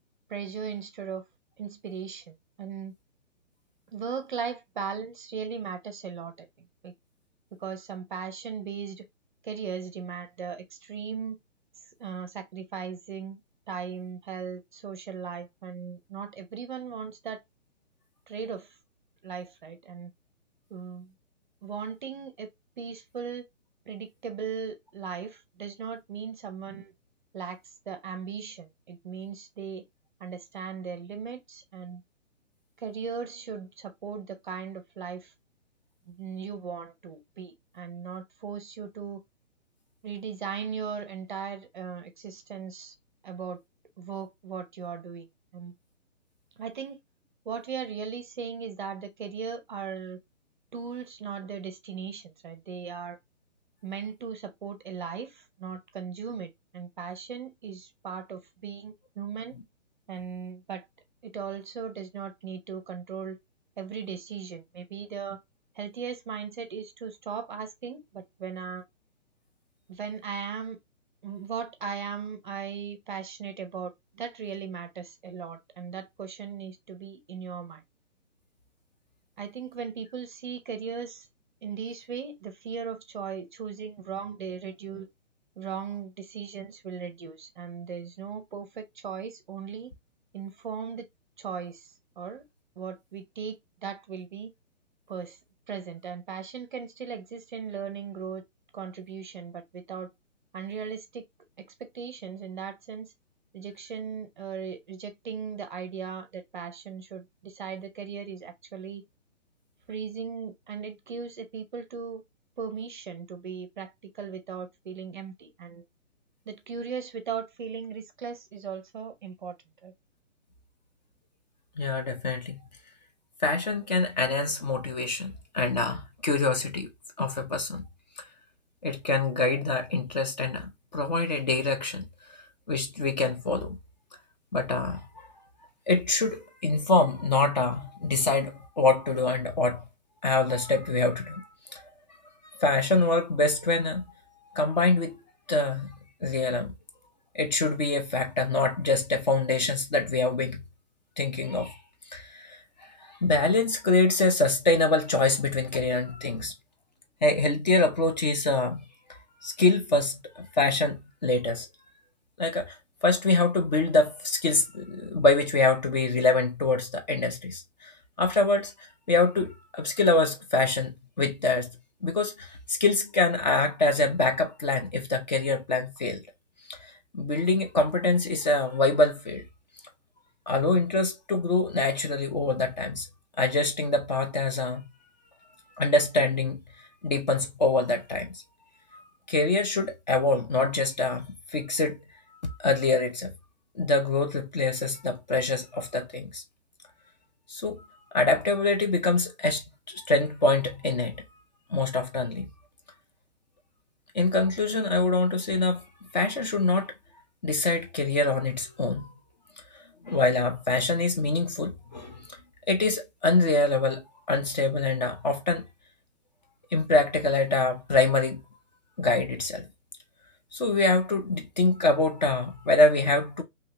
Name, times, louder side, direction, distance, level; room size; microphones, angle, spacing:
voice 1, 0.3-1.2 1.6-2.9 3.9-6.9 7.5-9.0 9.4-11.4 12.0-13.4 13.7-17.4 18.3-18.7 19.2-20.1 20.7-21.1 21.6-22.5 22.8-23.4 23.9-26.9 27.3-27.6 27.9-29.8 30.2-32.0 32.8-35.3 36.1-39.2 40.0-43.0 43.2-43.6 44.0-45.3 45.5-45.7 46.6-47.0 47.5-50.2 50.7-53.2 53.8-59.6 60.1-60.8 61.2-63.4 63.8-65.4 65.8-68.8 69.9-70.8 71.2-77.8 79.4-81.3 81.6-85.1 85.6-89.9 90.3-91.1 91.4-91.9 92.2-92.4 92.8-94.5 95.1-95.4 95.7-98.4 98.7-100.1 100.5-101.2 101.6-103.1 103.5-109.0 109.9-112.2 112.6-115.8 116.5-119.6 119.8-119.9, right 6 dB, 40° right, 0.5 m, -37 dB
voice 2, 121.8-122.6 123.4-126.9 127.2-127.8 128.2-128.3 128.8-132.0 132.7-133.8 134.5-135.3 135.9-139.9 140.2-141.5 141.7-141.8 142.6-144.0 144.5-145.2 145.5-146.7 147.3-150.6 151.2-151.8 152.1-152.6 153.2-156.5 157.2-158.8 159.4-161.7 162.4-167.9 168.2-168.7 169.1-171.7 172.0-176.2 176.7-176.8 177.1-179.4 180.5-183.1 183.4-184.8 185.8-186.6 187.0-188.4 189.3-192.0 192.4-193.3 193.8-196.4 197.5-197.9 198.1-199.6 199.9-201.2 201.7-202.5 204.1-205.8 206.1-206.9 207.4-209.1 210.0-212.3 212.7-215.6 216.7-218.4 219.0-219.7 220.5-223.4, left 3 dB, 35° left, 0.5 m, -25 dB
2.8 x 2.7 x 2.9 m
hypercardioid pair, 145°, 39 cm